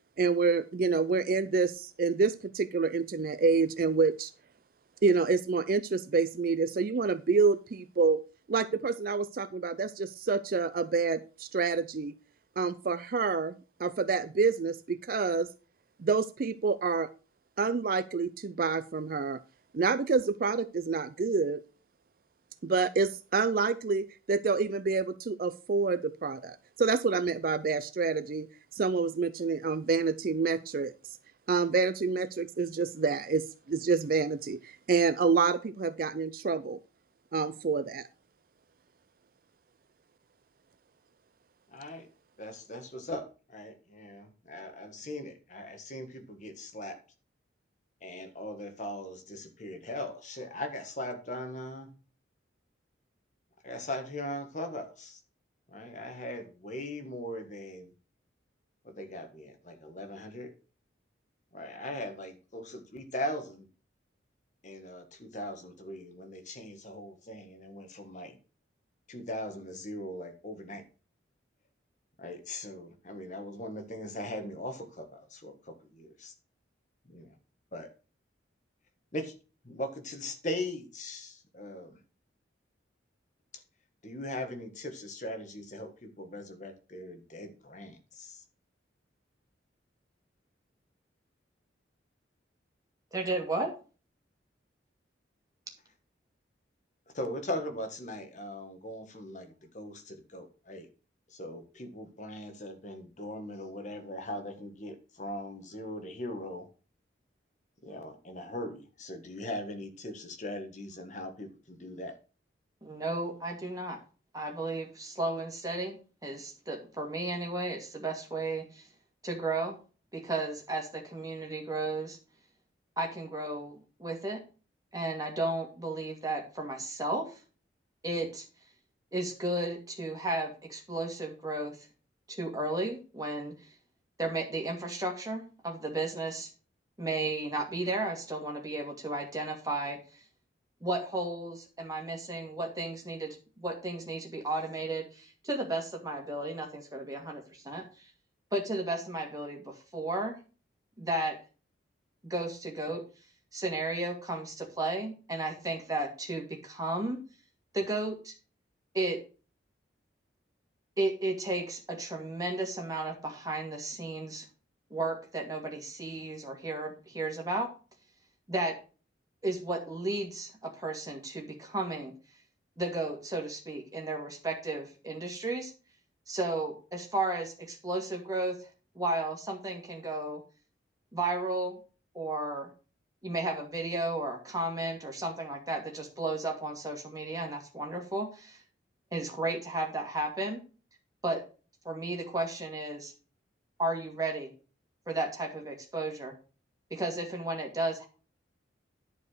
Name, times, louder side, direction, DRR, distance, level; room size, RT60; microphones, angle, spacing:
voice 1, 0.2-4.3 5.0-8.2 8.5-12.1 12.6-15.5 16.0-17.1 17.6-19.4 19.7-21.6 22.6-28.5 28.7-30.9 31.5-36.8 37.3-38.1, right 4 dB, 50° right, 14 dB, 0.4 m, -28 dB
voice 2, 41.7-42.1 42.4-47.0 48.0-51.9 53.6-55.2 55.7-57.9 58.8-60.5 61.5-63.7 64.6-68.4 69.1-70.8 72.2-76.3 77.1-77.4 77.7-77.9 79.1-79.3 79.6-82.0 83.5-83.6 84.0-88.4 97.1-100.9 101.3-106.7 107.8-112.2, left 1 dB, 40° left, 6 dB, 1.6 m, -40 dB
voice 3, 93.1-93.7 112.8-114.0 114.3-118.9 119.2-119.8 120.1-122.2 123.0-124.4 124.9-127.4 128.0-128.4 129.1-131.9 132.3-133.5 134.2-136.5 137.0-140.0 140.8-148.1 148.5-150.3 151.0-151.3 152.2-153.0 153.5-157.2 157.7-158.3 158.9-159.2 161.0-164.4 164.9-167.7 168.5-168.8 169.4-172.1 172.8-175.7 176.3-178.7 178.9-180.4 181.1-181.8 182.1-182.7 183.2-188.6 189.1-190.6 191.2-191.4 191.8-193.1 193.8-194.5 195.1-196.3 196.9-198.1, right 2 dB, 20° right, 1 dB, 2.4 m, -34 dB
11.0 x 4.9 x 6.5 m, 0.35 s
head